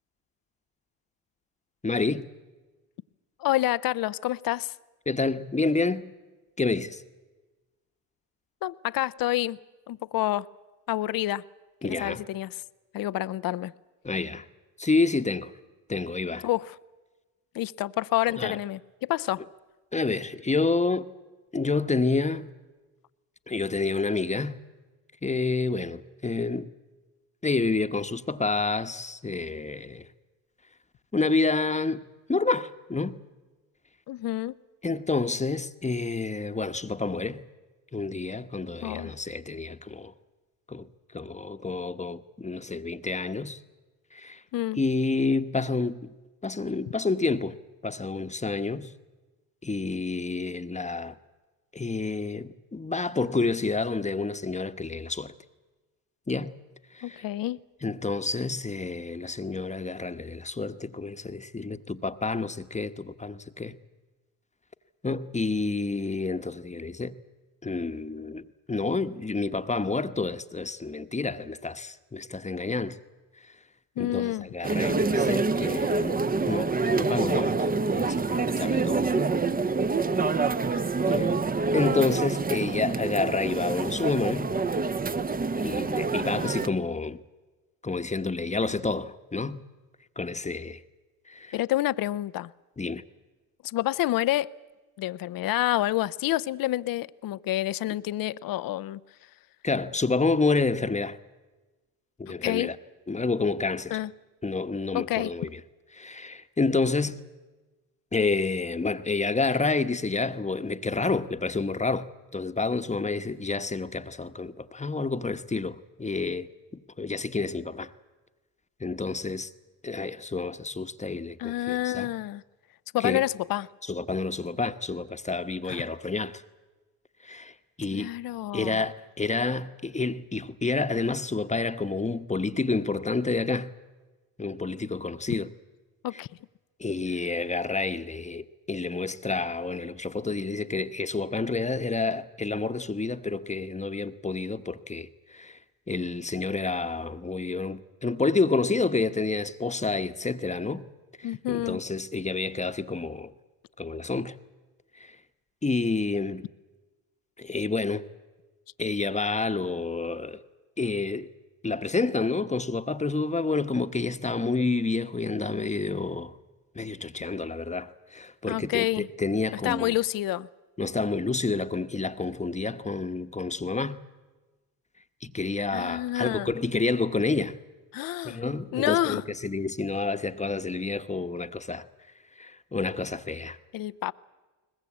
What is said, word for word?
Mari, Hola Carlos, ¿cómo estás? ¿qué tal? ¿Bien, bien? ¿Qué me dices? No, acá estoy un poco aburrida. Quería saber Ya, si tenías algo para contarme. ah, ya. Sí, sí, tengo. Tengo, ahí va. Uf, listo, por favor, A, entreteneme. ¿Qué pasó? a ver, yo, yo tenía, yo tenía una amiga que, bueno, eh, ella vivía con sus papás, eh, una vida normal, ¿no? Ujú. Entonces, eh, bueno, su papá muere un día cuando ella, no Ay, sé, tenía como, como, como, como, como, no sé, veinte años. mm, Y pasa un, pasa un, pasa un tiempo, pasa unos años y la, eh, va por curiosidad donde una señora que lee la suerte, ¿ya? ok. Entonces eh, la señora agarra, lee la suerte, comienza a decirle, tu papá no sé qué, tu papá no sé qué, ¿no? Y entonces ella le dice, "Mm, no, mi papá ha muerto, esto es mentira, me estás, me estás engañando". Entonces Mm, agarra y le dice que no, tu papá no ha muerto, si tu papá sabe todo. Entonces ella agarra y va donde su mamá y, le- y va así como, como diciéndole, ya lo sé todo, ¿no? Con ese, pero tengo una pregunta. dime. ¿Su papá se muere de enfermedad o algo así o simplemente como que ella no entiende o, o- Claro, su papá muere de enfermedad, de ok, enfermedad, algo como cáncer, ah, no, no me ok, acuerdo muy bien. Entonces, eh, bueno, ella agarra y dice, ya, voy- me, qué raro, le pareció muy raro. Entonces va donde su mamá y dice, ya sé lo que ha pasado con mi papá o algo por el estilo. Eh, ya sé quién es mi papá. Entonces eh, su mamá se asusta y le confiesa ah, su papá no era su que papá. su papá no era su papá, su papá estaba vivo y era otro ñato. Y Claro. era, era, él, y y era, además su papá era como un político importante de acá, un político conocido. Ok. Y agarra y le, y le muestra, bueno, le muestra fotos y le dice que, que su papá en realidad era el amor de su vida, pero que no habían podido porque el señor era muy, era un, era un político conocido que ya tenía esposa y etcétera, ¿no? Ujú. Entonces ella había quedado así como, como en la sombra. Y, y bueno, ella va, lo, eh, la presentan, ¿no? Con su papá, pero su papá, bueno, como que ya estaba muy viejo y andaba medio, medio chocheando, la verdad, porque Ok. te- te- tenía No estaba muy como, lúcido. no estaba muy lúcido y la, con- y la confundía con, con su mamá y quería algo Ah. con, y quería algo con ella, ¡Ah! ¿no? Entonces No. como que se le insinuaba hacia cosas del viejo, una cosa, una cosa fea. El papá.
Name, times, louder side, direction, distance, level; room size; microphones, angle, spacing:
voice 1, 1.8-2.3 5.1-6.1 6.6-7.0 11.8-12.2 14.0-14.4 14.8-15.5 15.9-16.5 18.4-18.6 19.9-21.1 21.5-22.5 23.5-24.6 25.2-26.7 27.4-30.1 31.1-33.2 34.8-37.4 37.9-40.1 40.7-40.9 41.1-43.6 44.1-44.4 44.8-46.1 46.4-47.6 47.8-48.9 49.6-51.1 51.7-55.3 56.3-56.6 56.9-57.3 57.8-63.8 65.0-67.1 67.6-73.0 74.0-76.2 76.4-77.7 77.9-79.2 81.1-81.4 81.7-84.5 85.6-87.2 87.8-89.6 90.2-90.8 91.3-91.6 92.8-93.0 99.6-101.2 102.2-102.8 103.1-104.0 104.4-105.6 105.9-107.2 108.1-112.1 112.3-117.9 118.8-119.5 119.8-122.1 123.0-123.2 123.8-126.4 127.2-128.1 128.5-133.7 134.4-135.5 136.8-145.6 145.9-150.8 151.2-153.3 153.8-154.4 154.9-155.2 155.6-156.4 157.4-158.0 158.8-160.4 160.8-161.3 161.6-166.3 166.7-169.9 170.8-174.0 175.2-177.6 178.2-181.8 182.4-183.6, left 3 dB, 15° left, 1.1 m, -29 dB
voice 2, 3.4-4.7 8.6-9.6 9.9-10.5 10.9-11.4 11.8-12.5 12.9-13.7 16.4-16.8 17.5-19.4 34.1-34.6 38.8-39.1 44.5-44.8 57.0-57.6 74.0-74.5 80.7-80.8 91.5-92.5 93.6-94.5 95.0-99.0 102.4-102.7 103.9-104.1 104.9-105.3 121.4-122.4 122.9-123.7 125.7-125.8 127.9-128.8 136.0-136.3 151.2-151.8 168.5-169.1 169.6-170.5 175.7-176.5 177.9-178.4 178.7-179.2 183.7-184.1, left 15 dB, 55° left, 0.7 m, -28 dB
sound 1, 74.6-86.7, right 4 dB, 20° right, 0.9 m, -26 dB
22.0 x 20.0 x 8.6 m
supercardioid pair, 70°, 41 cm